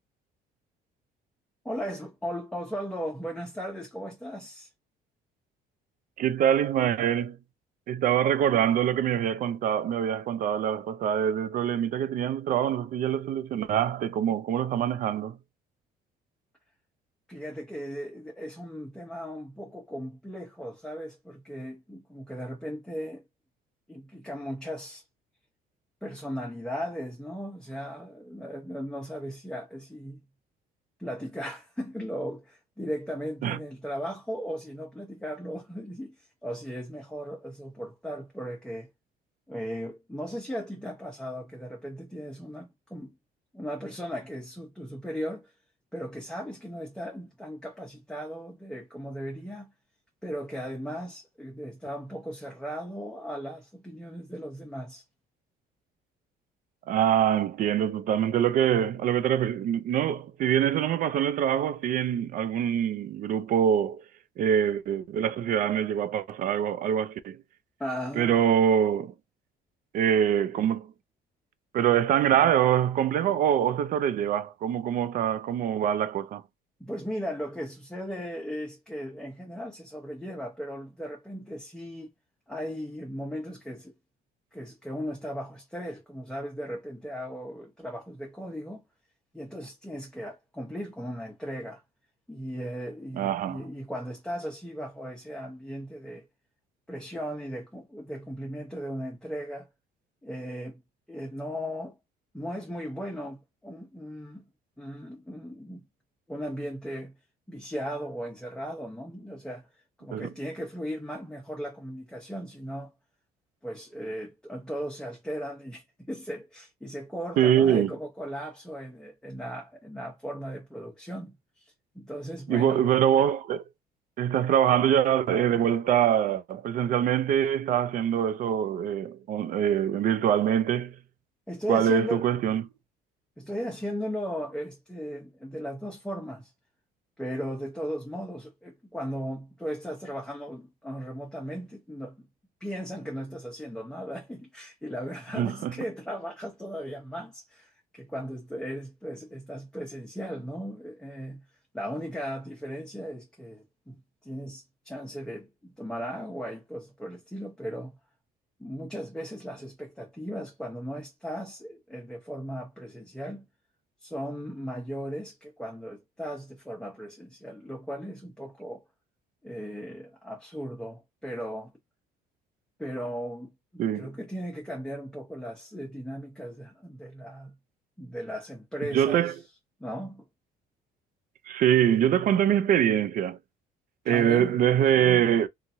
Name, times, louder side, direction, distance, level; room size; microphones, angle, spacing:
voice 1, 1.6-4.7 17.3-23.2 23.9-25.0 26.0-30.2 31.0-38.9 39.5-43.1 43.5-45.5 45.9-49.7 50.2-55.0 67.8-68.3 76.8-82.1 82.5-83.9 84.5-88.8 89.3-91.8 92.3-96.3 96.9-99.7 100.2-100.8 101.1-102.0 102.3-104.4 104.8-105.8 106.3-107.1 107.5-109.7 110.0-112.9 113.6-122.9 131.5-132.2 133.4-136.5 137.2-142.3 142.6-151.4 151.7-157.9 158.6-163.4 164.0-168.8 169.4-171.7 172.8-177.5 178.0-179.4 179.8-180.2 184.0-184.6 184.9-185.3, equal, 5° left, 0.8 m, -37 dB
voice 2, 6.2-7.4 7.9-15.4 33.4-33.6 56.9-64.0 64.4-67.4 68.2-69.1 69.9-70.9 71.7-76.4 93.1-93.6 110.1-110.3 117.4-117.9 122.5-123.6 124.2-130.9 131.7-132.6 145.4-145.7 173.8-174.1 178.9-179.3 181.5-183.4 184.1-185.5, right 10 dB, 55° right, 0.4 m, -24 dB
2.9 x 2.4 x 2.7 m
cardioid pair, 110°, 17 cm